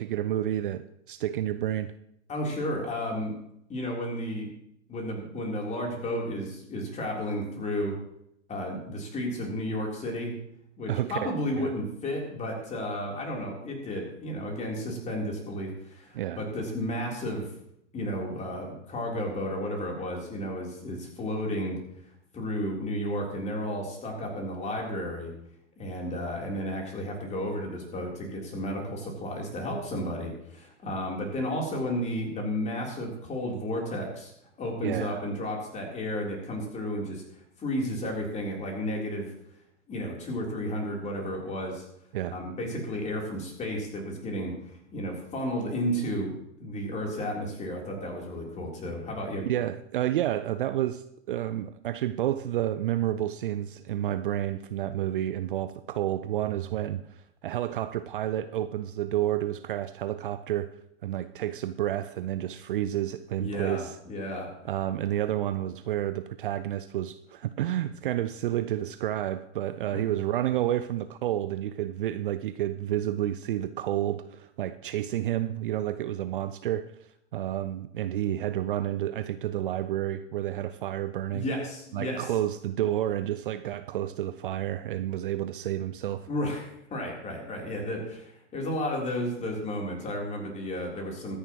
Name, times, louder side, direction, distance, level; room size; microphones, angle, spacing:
voice 1, 0.0-1.9 10.9-11.7 16.1-16.4 34.8-35.2 42.1-42.4 49.4-60.7 61.0-64.0 64.6-76.9 77.3-81.4 81.9-86.3, right 12 dB, 45° right, 0.6 m, -30 dB
voice 2, 2.3-3.4 3.7-4.5 4.9-8.0 8.5-10.3 10.8-17.5 17.9-21.8 22.3-25.3 25.8-34.3 34.6-37.2 37.6-39.3 39.9-41.9 42.3-44.5 44.9-49.5 63.4-64.5 69.9-70.0 81.3-82.2 86.3-91.4, equal, 20° left, 3.6 m, -32 dB
22.5 x 10.0 x 3.1 m
figure-of-eight pair, 100°, 36 cm